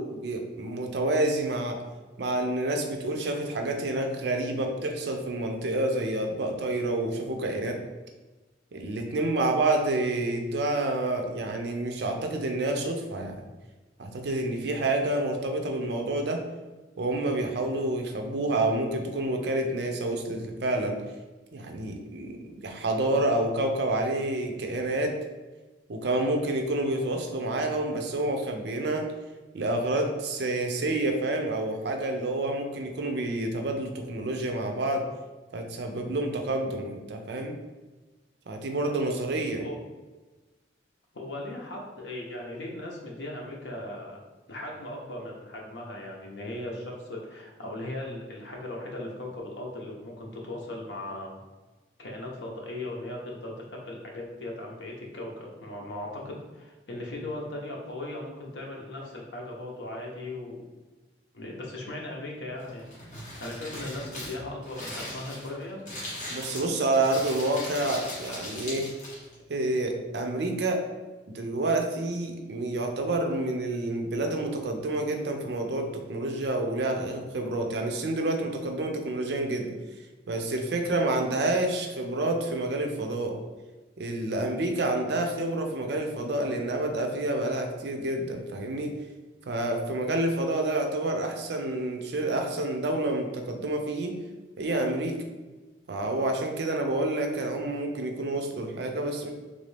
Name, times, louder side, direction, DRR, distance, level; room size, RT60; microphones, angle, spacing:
voice 1, 0.0-1.8 2.2-7.8 8.7-13.4 14.0-16.4 17.0-21.0 21.5-25.1 25.9-29.1 29.5-35.0 35.5-37.5 38.5-39.6 66.3-68.8 69.5-70.8 71.3-79.7 80.3-83.4 84.0-88.9 89.5-94.1 94.6-95.2 95.9-99.3, right 2 dB, 60° right, 3 dB, 0.5 m, -28 dB
voice 2, 41.1-44.2 44.5-51.4 52.0-60.7 61.3-62.9 63.4-65.8, left 1 dB, 75° left, -1 dB, 0.8 m, -38 dB
Crumpling crinkling, 62.6-69.3, left 1 dB, 40° left, 1.3 m, -39 dB
3.2 x 2.6 x 3.3 m, 1.2 s
head